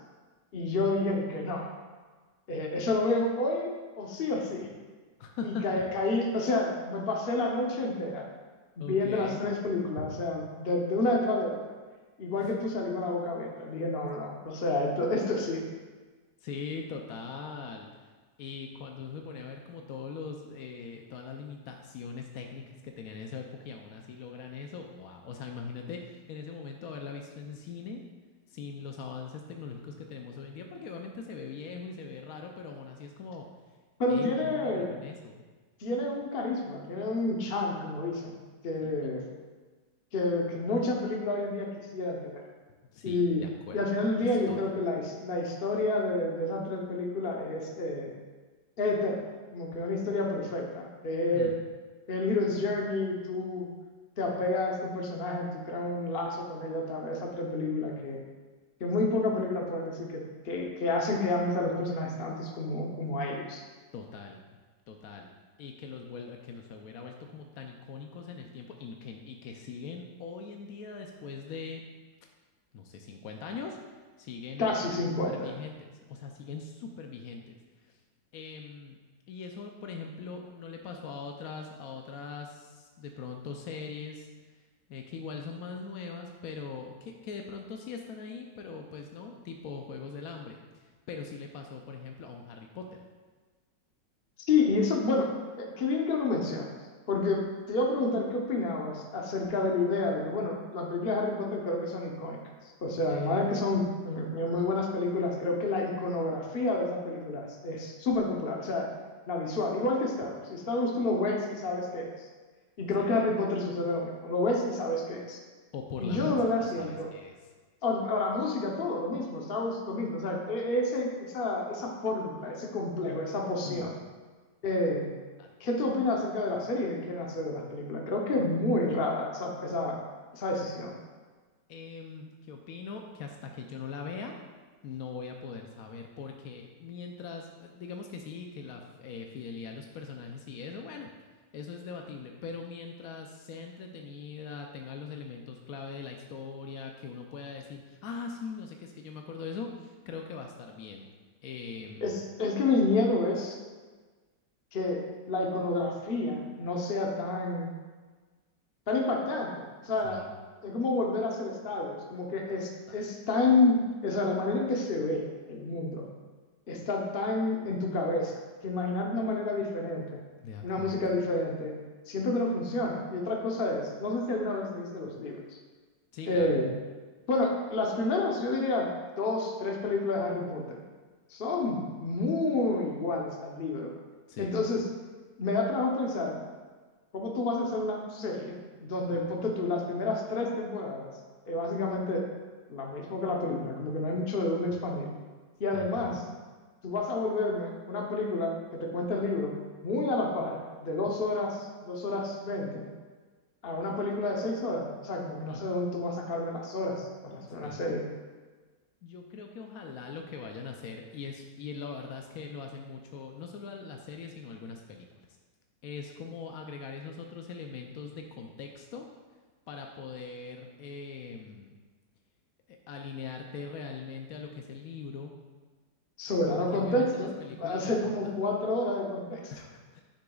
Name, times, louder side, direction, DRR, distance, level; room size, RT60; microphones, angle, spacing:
voice 1, 0.5-1.7 2.5-4.7 5.4-8.2 8.8-11.7 12.2-15.6 34.0-34.9 35.8-38.4 38.6-39.3 40.1-42.4 43.0-48.1 48.8-49.2 49.5-51.6 52.1-53.7 54.2-58.2 58.8-63.6 74.6-75.5 94.5-95.3 95.6-96.7 97.1-102.4 102.8-108.9 109.3-112.3 112.8-115.4 116.0-117.1 117.8-123.9 124.6-125.1 125.6-130.0 130.3-130.9 152.0-153.6 154.7-157.7 158.9-160.2 160.6-166.1 166.7-168.3 168.6-170.2 170.6-171.7 172.1-175.6 176.3-176.7 177.3-178.9 179.2-180.8 181.3-183.9 184.4-184.8 185.4-186.4 187.1-191.1 191.5-192.3 192.7-195.1 195.6-196.2 196.8-199.5 199.8-202.9 203.6-208.0 226.2-227.3 227.6-229.5, left 2 dB, 45° left, 0 dB, 0.8 m, -30 dB
voice 2, 5.2-5.9 8.8-9.4 10.0-10.1 12.4-12.5 16.4-17.9 18.4-28.0 28.5-33.5 34.1-35.4 38.8-38.9 42.9-43.8 44.5-44.6 51.3-51.6 63.9-64.6 64.9-65.3 65.6-71.8 72.7-73.8 74.2-74.9 75.3-77.6 77.8-77.9 78.3-79.0 79.3-84.3 84.9-93.0 103.1-103.4 113.0-113.1 115.7-116.3 116.8-117.3 123.7-123.9 125.4-125.5 131.7-134.4 134.8-141.1 141.5-151.1 151.4-152.3 160.0-160.3 162.9-163.0 170.4-171.0 176.1-176.6 184.3-184.5 189.1-189.2 195.7-196.2 205.5-205.6 207.6-207.8 209.0-215.4 215.8-219.0 219.7-221.7 222.7-225.3 226.4-228.3 229.5-230.0, left 5 dB, 70° left, 2 dB, 0.9 m, -41 dB
9.8 x 6.4 x 2.3 m, 1.4 s
omnidirectional pair, 1.9 m